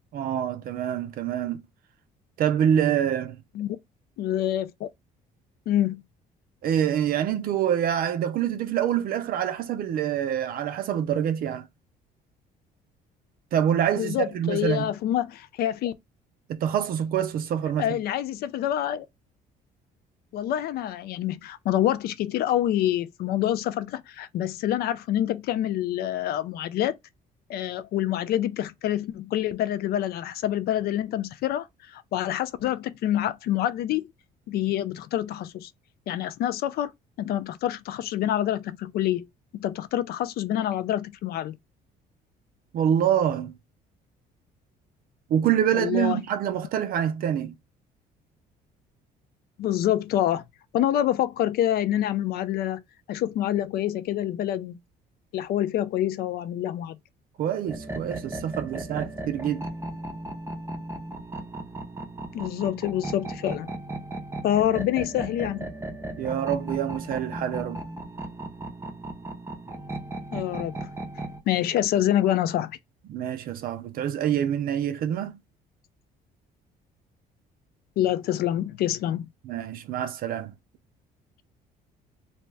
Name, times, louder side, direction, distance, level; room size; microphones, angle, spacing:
voice 1, 0.1-1.6 2.4-3.4 6.6-11.7 13.5-14.8 16.5-17.9 42.7-43.5 45.3-47.5 57.4-59.7 66.2-67.8 73.1-75.4 79.4-80.5, right 9 dB, 60° right, 0.5 m, -26 dB
voice 2, 4.2-4.9 5.7-6.0 13.9-15.9 17.8-19.1 20.3-27.0 27.5-34.1 34.5-35.7 36.1-36.9 37.2-39.3 39.5-41.6 45.7-46.2 49.6-50.4 50.7-52.8 53.1-54.8 55.3-57.0 62.3-63.7 64.4-65.7 70.3-70.9 71.5-72.7 78.0-79.3, left 12 dB, 65° left, 0.4 m, -26 dB
sound 1, 57.7-71.4, right 1 dB, 15° right, 0.6 m, -36 dB
2.7 x 2.1 x 3.2 m
cardioid pair, 110°, 17 cm